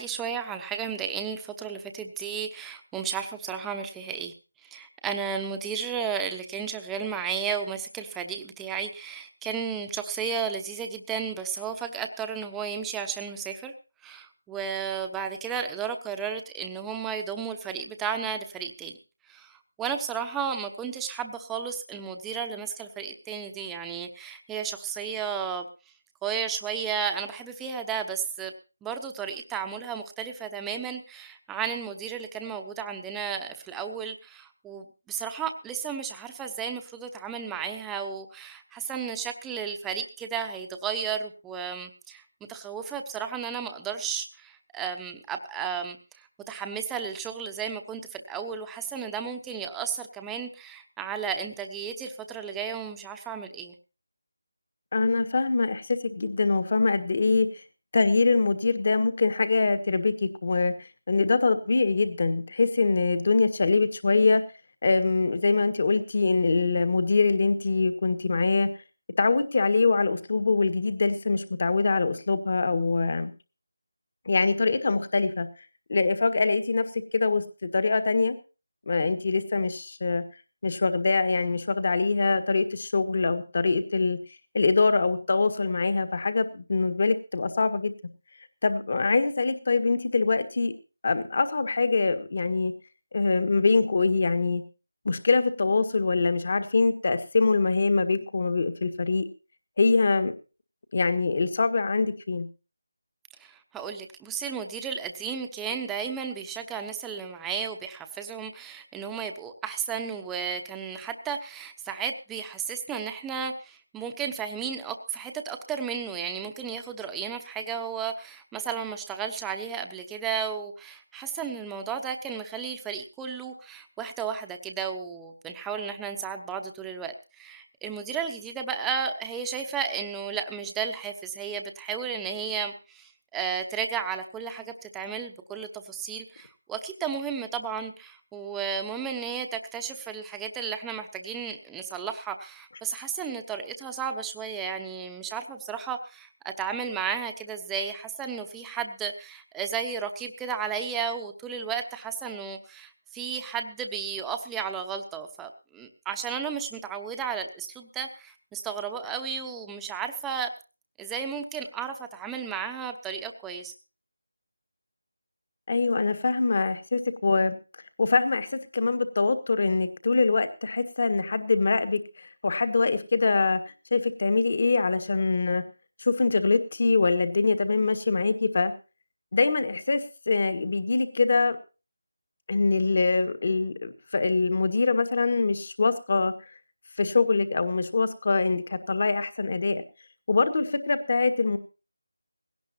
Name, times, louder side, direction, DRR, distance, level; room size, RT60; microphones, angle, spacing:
voice 1, 0.0-4.3 4.6-13.7 14.0-19.0 19.3-25.7 26.2-28.5 28.8-42.2 42.5-53.8 103.4-160.5 161.0-163.7, right 7 dB, 5° right, 5 dB, 0.9 m, -33 dB
voice 2, 54.9-57.6 57.9-60.7 61.1-64.4 64.8-68.7 69.2-73.3 74.3-75.5 75.9-78.3 78.9-80.2 80.6-84.2 84.5-87.9 88.6-90.7 91.0-92.7 93.1-94.6 95.0-99.3 99.8-100.3 100.9-102.5 165.7-167.5 168.0-173.6 173.9-175.6 176.0-178.7 179.3-181.6 182.5-186.3 187.0-189.8 190.3-191.6, left 4 dB, 45° left, 10 dB, 1.5 m, -24 dB
19.5 x 17.5 x 2.8 m, 0.32 s
figure-of-eight pair, 175°, 0 cm